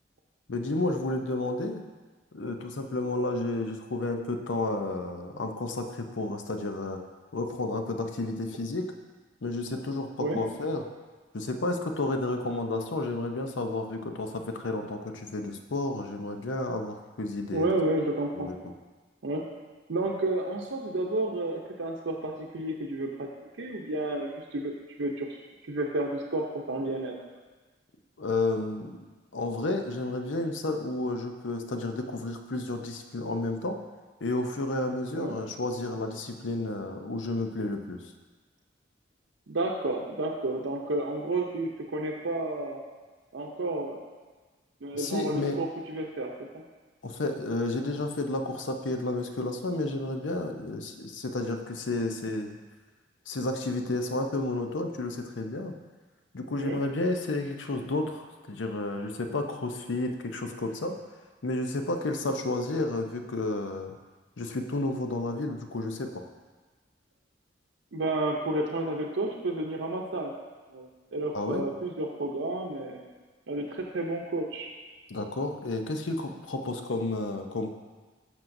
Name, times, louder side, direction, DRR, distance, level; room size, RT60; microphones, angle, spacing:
voice 1, 0.5-1.8 2.3-7.0 7.3-8.9 9.4-10.8 11.3-17.7 18.4-18.6 28.2-29.0 29.3-33.8 34.2-38.0 44.9-45.6 47.0-52.6 53.3-55.7 56.3-61.0 61.4-63.9 64.4-66.1 71.3-71.7 75.1-77.7, left 2 dB, 90° left, 5 dB, 0.7 m, -31 dB
voice 2, 17.5-18.5 19.2-19.5 19.9-23.3 23.6-24.7 25.0-27.1 35.1-35.4 39.5-42.8 43.3-44.0 44.8-46.6 56.6-56.8 67.9-70.3 70.7-73.0 73.5-74.7, right 2 dB, 85° right, -1 dB, 0.7 m, -31 dB
11.5 x 6.1 x 2.6 m, 1.3 s
head